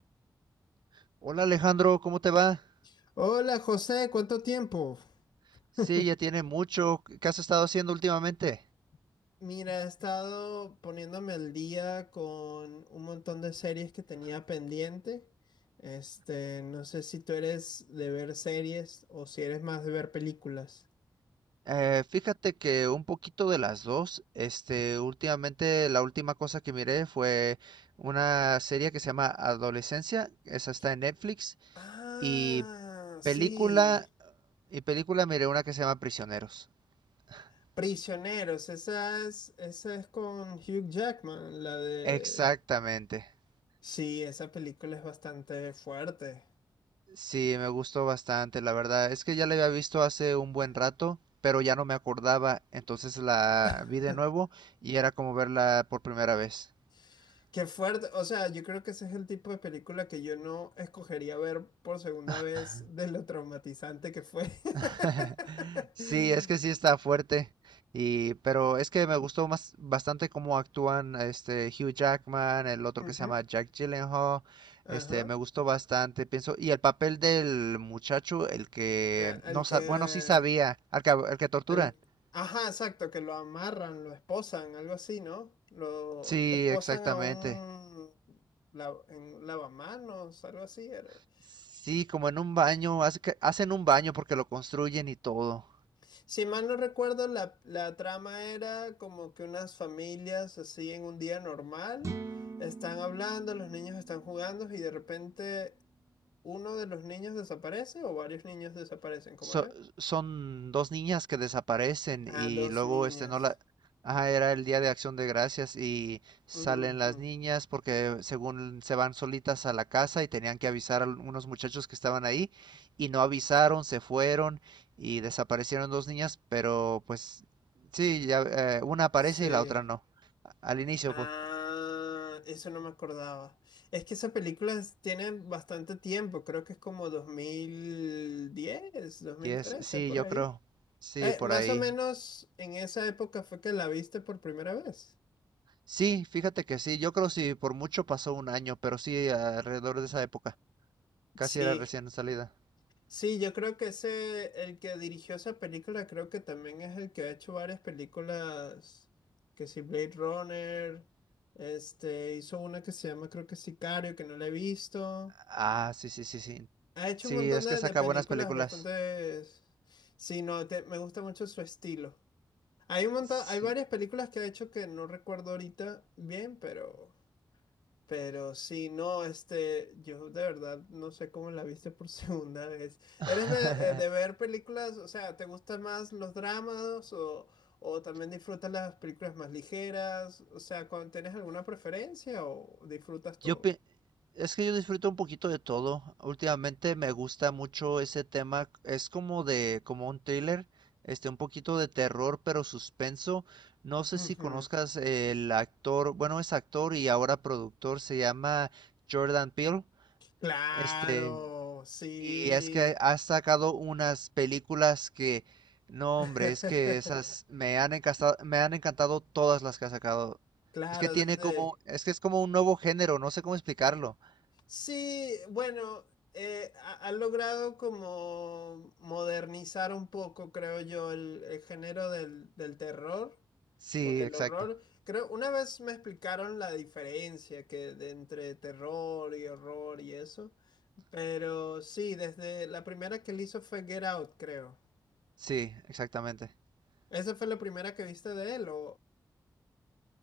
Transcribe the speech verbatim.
Hola Alejandro, ¿cómo te va? Hola José, ¿cuánto tiempo? Sí, ya tiene mucho. ¿Qué has estado haciendo últimamente? Mira, he estado poniéndome al día con un montón de series que tenía pendiente. Este, no sé si tú eres de ver series o si eres más de ver películas. Eh, fíjate que un poquito de las dos. Este, últimamente la última cosa que miré fue una serie que se llama Adolescencia. Esa está en Netflix. Y Ah, película, sí. y película miré una que se llama Prisioneros. Prisioneros, esa es, esa es con Hugh Jackman, la de... Exactamente. Sí, esa película es bastante fuerte. Sí, me gustó bastante, la verdad. Es que ya la había visto hace un buen rato, pero ya no me acordaba. Entonces la vi de nuevo y era como verla por primera vez. Qué fuerte, o sea, yo creo que ese es el tipo de película que yo no escogería ver por segunda vez de lo traumatizante que fue. Sí, es que sí está fuerte. Y, pero es que me gustó más bastante cómo actúan este Hugh Jackman, el otro que se Ujú, llama Jack Gyllenhaal. Este, me ajá. gustó bastante, pienso. Y el papel del muchacho, el Eh, que no El sa- bueno, sí que, sabía, al que, el que torturan. el, ajá, exacto, que lo amarran, lo esposan, algo así, ¿no? Lo Sí, esposan a exactamente. un, la- en un lavamanos, algo así era. Sí, como en un baño, hace que- hacen un baño porque lo construyen y todo. Si mal no recuerdo, la, la trama era como que unas familias así en un día normal están hablando, los niños están jugando y de repente uno de los niños desaparece o varios niños desaparecen, ¿cómo So- era? Son dos niñas que desaparecen Ah, y dos luego este no la... niñas. Ajá, era el día de Acción de Gracias y salen las Ujú. niñas porque según se van solitas a la casa y tenían que avisar a unos muchachos que estaban ahí y no avisaron, se fueron y desaparecieron dos niñas, pero pues sí, ya eh, una aparece y la otra Sí. no. A- Al inicio pues. Ah, eso no me acordaba. Es que esa película es- tiene bastante tiempo, creo que es como dos dos mil diez, dos Y mil es, trece sí, por yo ahí. creo. Sí, Eh, por más o ahí. menos en esa época fue que la viste por primera vez. Sí, fíjate que sí, yo creo sí, por mucho pasó un año, pero sí, alrededor de esa época, casi era Sí, recién salida. sí, yo creo que ese, el que dirigió esa película, creo que también es el que ha hecho varias películas, que si Blade Runner, este, hizo una que se llama, creo que Sicario, que no la he visto. Ah, sí, sí, sí, sí. Ha hecho un Sí, montón es que de, de saca buenas películas películas. bastante... Sí, no, te- me gusta mucho su estilo. Hay un montón, hay Sí. varias películas que ha hecho que no recuerdo ahorita bien, pero... Pero sí, no, este, yo de verdad no sé cómo la viste por segunda vez. ¿Eres de, eh, de ver películas, o sea, te gustan más los dramas o, o también disfrutas las películas más ligeras? O sea, cuando ¿tienes alguna preferencia o disfrutas Yo todo? pi- es que yo disfruto un poquito de todo. Últimamente me gusta mucho ese tema. Es como de, como un thriller, este, un poquito de terror, pero suspenso. No sé si Ujú. conozcas el actor, bueno, es actor y ahora productor, se llama Jordan Peele. Este, Claro, y es que sí. ha sacado unas películas que, no hombre, es que esas me han encantado, me han encantado todas las que ha sacado. Es que Claro, tiene como, desde... es que es como un nuevo género, no sé cómo explicarlo. Sí, bueno, eh, ha, ha logrado como modernizar un poco, creo yo, el, el género del, del terror o Sí, del exacto. horror. Creo, una vez me explicaron la diferencia que de entre terror y horror y eso, pero sí, desde la primera que él hizo fue Get Out, creo. Sí, exactamente. ¿Esa fue la primera que viste de él o...?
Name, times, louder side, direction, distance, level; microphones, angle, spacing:
voice 1, 1.2-2.6 5.9-8.6 21.7-31.8 32.2-32.7 33.2-34.1 34.7-36.6 37.3-37.5 42.0-43.3 47.2-51.2 51.4-56.7 62.3-62.7 64.7-65.8 66.1-81.9 86.3-87.6 91.7-95.6 109.4-113.5 114.0-127.4 127.9-130.0 130.6-131.3 139.4-140.5 141.0-141.8 145.9-150.5 151.4-152.5 165.5-166.7 167.2-168.8 183.2-184.0 193.4-193.8 194.4-200.6 201.1-209.8 210.8-211.4 212.2-215.4 215.9-220.4 221.0-224.1 233.8-234.5 245.4-246.5, right 7 dB, 80° right, 0.8 m, -30 dB
voice 2, 3.2-5.1 5.8-6.1 9.4-15.3 15.8-20.8 31.8-34.0 37.8-42.4 43.8-46.4 53.6-53.8 54.1-54.2 57.0-66.5 73.0-73.3 74.9-75.3 79.2-80.4 81.7-81.9 82.3-88.4 88.7-91.2 96.1-102.1 102.6-105.7 106.4-109.7 112.3-113.3 116.5-117.2 129.2-129.8 131.1-140.5 141.2-145.1 151.4-151.9 153.1-159.0 159.6-161.0 161.6-165.3 167.0-169.6 169.9-172.2 172.9-177.1 178.1-187.5 187.8-193.6 204.1-204.7 210.4-212.9 216.2-217.2 220.7-221.7 224.7-226.0 226.3-233.4 234.0-240.5 241.1-244.8 247.1-249.0, left 7 dB, 75° left, 1.0 m, -37 dB
sound 1, 102.0-105.8, right 4 dB, 45° right, 1.2 m, -44 dB
wide cardioid pair, 160°, 7 cm